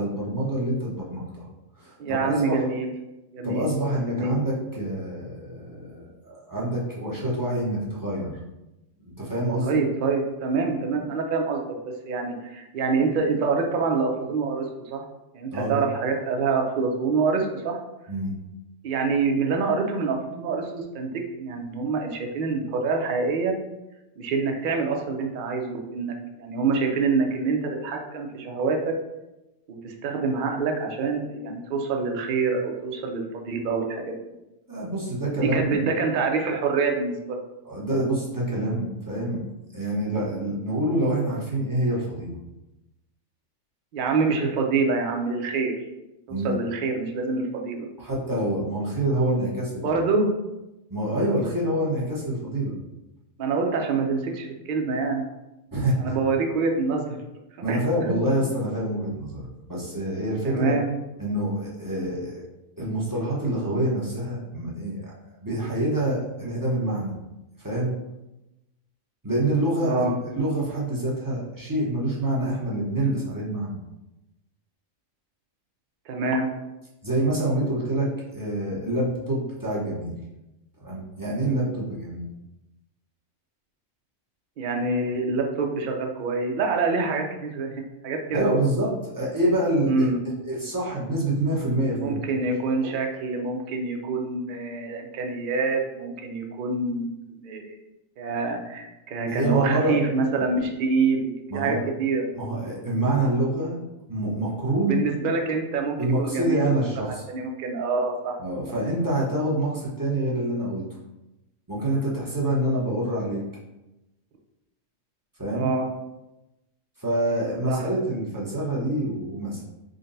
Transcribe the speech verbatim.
البرمجة اللي أنت اتبرمجتها. يا طب عمي أصبح جميل طب جميل أصبح إنك جميل. عندك آه، عندك شوية وعي إنك تغير. أنت فاهم قصدي؟ طيب طيب تمام تمام انا فاهم قصدك، بس يعني يعني انت انت قريت طبعا لافلاطون وارسطو صح؟ يعني انت اه هتعرف جدا. حاجات قالها افلاطون وارسطو صح؟ مم. يعني من اللي انا قريته من افلاطون وارسطو استنتجت يعني ان هم شايفين ان الحريه الحقيقيه مش انك تعمل اصلا اللي انت عايزه، انك يعني هم شايفين انك ان انت تتحكم في شهواتك وتستخدم عقلك عشان يعني توصل للخير او توصل للفضيله والحاجات دي. لا، بص ده دي كانت كلام. ده كان تعريف الحريه بالنسبه لهم. ده بص ده كلام فاهم. يعني لا نقوله لو احنا عارفين ايه هي الفضيلة. يا عم مش الفضيله يا عم، الخير. توصل مم. للخير مش لازم الفضيله. حتى لو ما هو الخير ده هو انعكاس للفضيلة. برضو ما هو ايوه الخير هو انعكاس للفضيلة. ما انا قلت عشان ما تمسكش في الكلمه يعني، انا بوريك وجهه النظر. ما انا فاهم والله يا اسطى، انا فاهم وجهة نظرك، بس هي الفكرة تمام. انه آه، المصطلحات اللغوية نفسها م- إيه، بيحيدها انعدام المعنى. فاهم؟ لان اللغة اه اللغة في حد ذاتها شيء ملوش معنى، احنا اللي بنلبس عليه المعنى. تمام. زي مثلا لو جيت قلت لك آه، اللابتوب بتاعك جميل. تمام، يعني ايه اللابتوب جميل؟ يعني اللابتوب شغال كويس، لا لا ليه حاجات كتير حاجات كده ايوه بقى. بالظبط. آه، ايه بقى ال- ال- امم ال- الصح بنسبة مية في المية في المية في ممكن يكون شكل، ممكن يكون آه، امكانيات، ممكن يكون آه، ك ك هي كان هو معبرة. خفيف مثلا مش تقيل، ما في حاجات هو كتيره. ما هو معنى اللغة م- مقرون بالنسبه لك انت ممكن يكون بمقصدي جميل، انا وبالنسبه لحد الشخصي. تاني ممكن اه صح اه صح. فانت هتاخد مقصد تاني غير اللي انا قلته. ممكن انت تحسبها ان انا بقر عليك. فاهم؟ اه فمسألة صح. الفلسفة دي ومسألة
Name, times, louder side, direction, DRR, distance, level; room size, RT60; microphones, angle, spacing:
voice 1, 0.0-1.5 1.8-2.6 3.4-8.4 9.2-9.8 15.5-15.8 18.1-18.3 34.7-35.8 37.6-39.4 39.7-42.4 46.3-46.5 48.0-49.8 50.9-52.7 55.7-56.2 57.6-60.8 61.2-62.4 62.8-65.1 65.4-67.1 67.6-67.9 69.2-73.8 77.0-80.1 80.8-82.2 88.3-90.1 90.4-92.2 92.8-93.0 99.3-100.1 100.4-100.5 101.5-101.8 102.3-103.8 104.1-105.0 106.0-107.2 108.4-110.8 111.7-113.4 115.4-115.7 117.0-119.6, right 1 dB, 20° right, -7 dB, 0.7 m, -26 dB
voice 2, 2.0-2.9 3.3-3.7 4.1-4.3 9.6-11.8 12.1-15.0 15.3-17.8 18.8-21.1 21.4-23.5 24.2-29.0 29.7-34.2 35.3-37.4 43.9-45.7 46.3-47.9 49.8-50.3 53.4-55.3 56.0-57.2 57.7-58.1 60.4-60.9 69.8-70.1 76.1-76.5 84.6-88.6 89.9-90.2 92.0-97.8 98.2-102.3 104.9-106.8 107.3-108.4 115.5-115.9 117.7-117.8, right 4 dB, 60° right, 2 dB, 0.5 m, -26 dB
3.8 x 2.2 x 3.8 m, 0.97 s
omnidirectional pair, 1.4 m